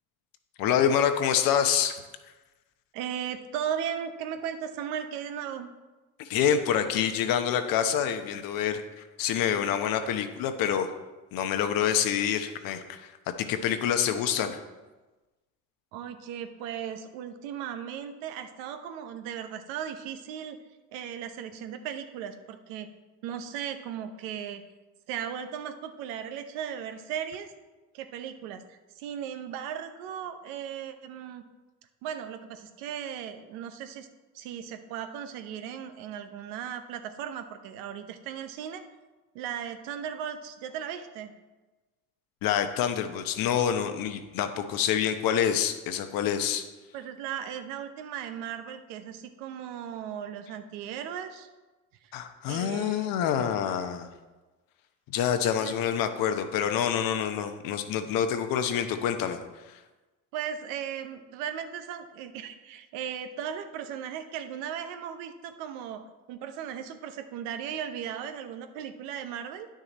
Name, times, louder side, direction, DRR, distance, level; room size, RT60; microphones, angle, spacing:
voice 1, 0.6-2.0 6.2-8.8 9.2-10.9 11.3-14.6 42.4-46.6 52.1-54.1 55.1-59.4 59.7-59.8, left 9 dB, 70° left, 8 dB, 1.0 m, -27 dB
voice 2, 2.9-5.7 15.9-20.6 20.9-22.9 23.2-24.6 25.1-27.5 27.9-31.4 32.0-34.1 34.3-38.8 39.3-41.3 46.9-51.5 52.0-52.1 52.4-53.1 55.6-55.7 60.3-66.0 66.3-69.7, right 9 dB, 85° right, 8 dB, 0.9 m, -37 dB
9.5 x 6.4 x 4.2 m, 1.2 s
supercardioid pair, 85°, 35 cm